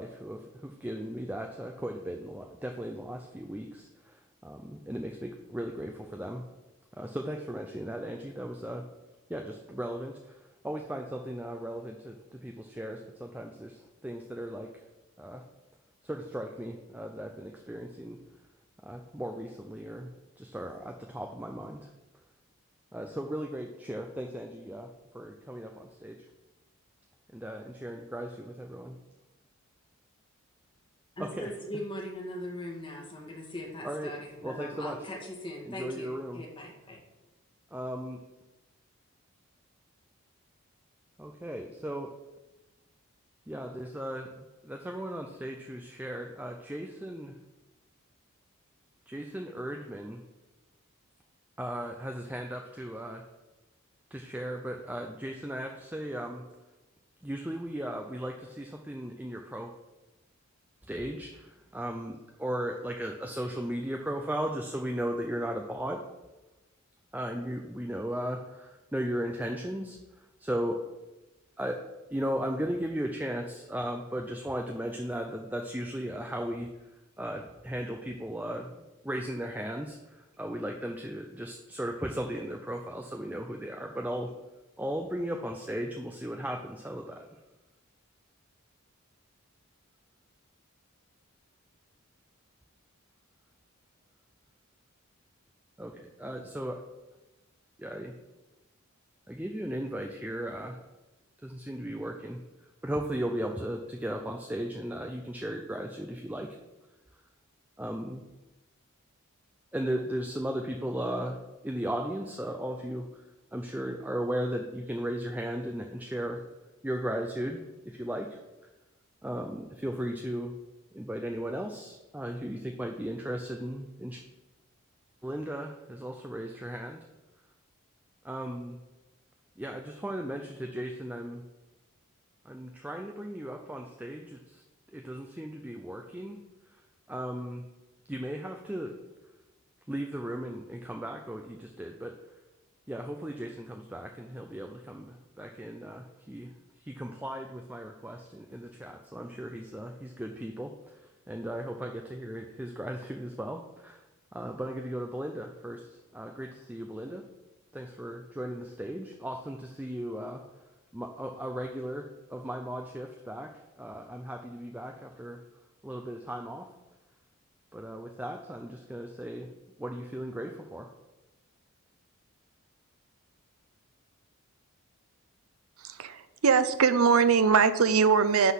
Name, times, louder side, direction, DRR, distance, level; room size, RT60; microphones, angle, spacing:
voice 1, 0.0-6.4 6.9-8.9 9.3-14.8 15.2-15.4 16.0-18.2 18.8-20.1 20.4-21.9 22.9-26.3 27.3-29.0 31.2-31.5 33.8-34.1 34.4-35.0 35.6-36.4 37.7-38.2 41.2-42.1 43.5-47.3 49.1-50.2 51.6-53.2 54.1-56.4 57.2-59.7 60.9-66.0 67.1-70.8 71.6-71.8 72.1-76.9 77.2-78.7 79.0-84.3 84.8-87.3 95.8-96.8 97.8-98.1 99.3-100.8 101.4-102.4 102.8-106.6 107.8-108.2 109.7-111.4 111.6-116.4 116.8-118.4 119.2-120.5 120.9-124.2 125.2-127.0 128.2-128.8 129.6-131.4 132.4-136.4 136.7-136.8 137.1-137.6 138.1-138.9 139.9-142.1 142.9-154.0 154.3-157.2 157.7-160.4 160.9-165.4 165.8-166.7 167.7-169.5 169.8-170.9, equal, 5° right, 2 dB, 0.5 m, -36 dB
voice 2, 31.2-37.0, left 1 dB, 25° left, -1 dB, 1.7 m, -40 dB
voice 3, 175.8-178.5, right 6 dB, 80° right, 12 dB, 0.6 m, -22 dB
11.0 x 4.1 x 6.3 m, 1.1 s
head